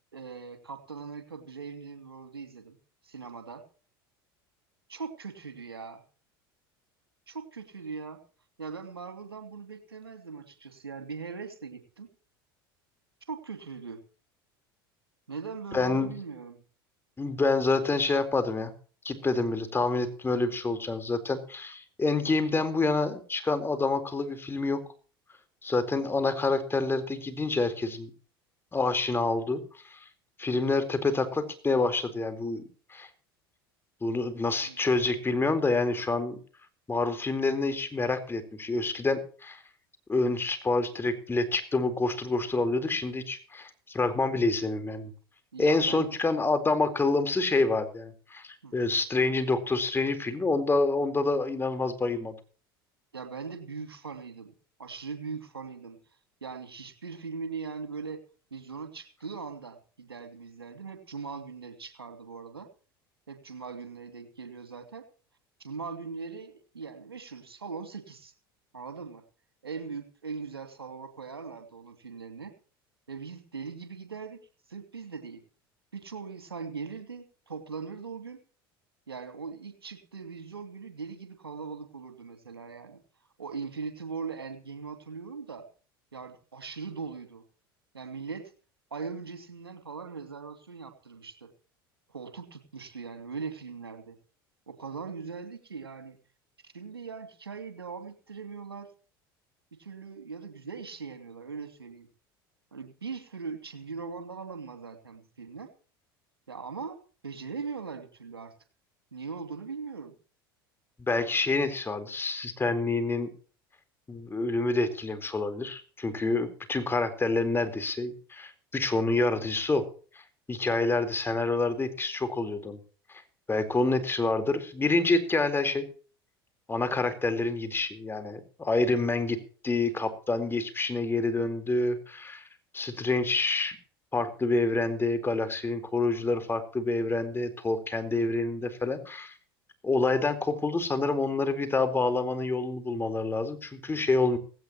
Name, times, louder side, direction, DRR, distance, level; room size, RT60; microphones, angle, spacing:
voice 1, 0.1-2.8 3.0-3.6 4.9-6.0 7.3-8.2 8.6-12.1 13.3-14.0 15.3-16.6 34.6-34.8 45.5-46.2 48.6-48.7 53.1-54.5 54.8-56.0 56.4-58.2 58.5-62.7 63.3-65.1 65.6-68.3 68.7-69.2 69.6-72.5 73.1-74.4 74.7-75.4 75.9-78.4 79.1-83.0 83.4-85.6 86.1-87.4 87.9-88.5 88.9-91.5 92.1-94.2 94.7-96.2 96.6-98.9 99.8-102.1 102.7-105.7 106.5-107.0 107.2-108.5 109.1-110.1 123.8-123.9, right 5 dB, 90° right, 7 dB, 2.8 m, -40 dB
voice 2, 15.7-16.1 17.2-18.7 19.0-24.8 25.6-28.1 28.7-30.0 30.4-32.6 32.9-33.1 34.0-36.4 36.9-39.6 40.1-45.1 45.6-52.4 111.0-113.3 114.1-119.9 120.1-122.8 123.1-123.2 123.5-125.9 126.7-129.4 129.6-132.5 132.7-133.8 134.1-139.3 139.8-144.4, left 3 dB, 20° left, 9 dB, 4.1 m, -27 dB
17.5 x 17.5 x 3.1 m, 0.39 s
hypercardioid pair, 75°, 12 cm